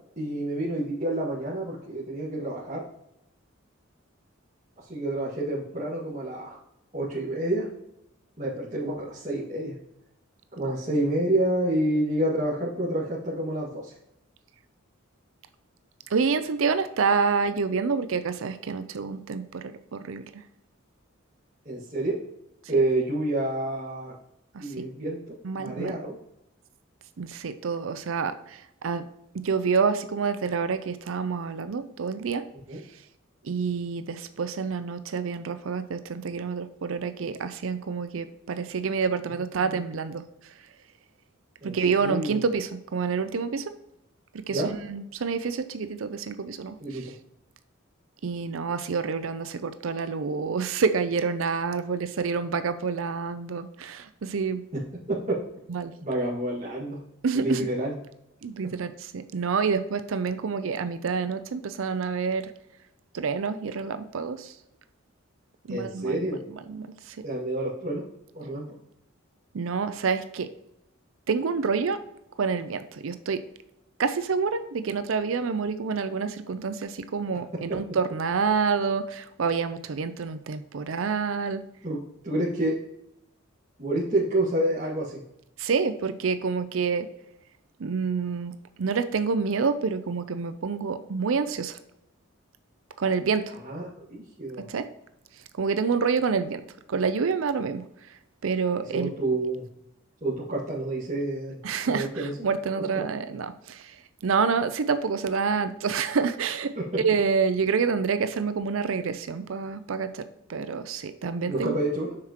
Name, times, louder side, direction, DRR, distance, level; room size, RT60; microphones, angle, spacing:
voice 1, 0.1-2.8 4.9-6.6 6.9-7.7 8.4-9.7 10.5-13.9 21.6-22.2 22.7-24.1 24.6-25.2 25.6-26.2 32.7-32.8 39.6-39.8 41.6-42.4 44.5-44.7 46.8-47.1 54.7-54.8 55.1-55.4 56.0-57.0 57.3-57.9 65.7-66.4 67.2-68.0 68.3-68.8 81.8-82.8 83.8-85.2 93.6-94.6 98.9-99.6 100.2-101.6 101.8-102.5 102.7-102.8 106.7-106.8 111.4-112.2, right 1 dB, 35° right, -8 dB, 1.8 m, -28 dB
voice 2, 16.1-20.4 24.5-24.7 25.4-25.9 27.2-29.0 29.3-32.4 33.4-40.2 41.6-43.7 44.5-46.8 48.2-54.6 55.7-55.9 57.2-57.7 58.4-62.5 63.1-64.5 65.7-66.3 66.7-67.2 69.5-70.5 71.3-72.0 72.4-73.4 74.0-81.6 85.6-87.1 87.8-88.5 88.8-91.8 93.0-93.5 94.6-94.9 95.6-96.6 96.9-97.8 98.4-99.1 101.6-103.9 104.2-106.7 107.0-111.7, right 5 dB, 80° right, 12 dB, 0.5 m, -28 dB
7.6 x 5.9 x 2.9 m, 0.81 s
head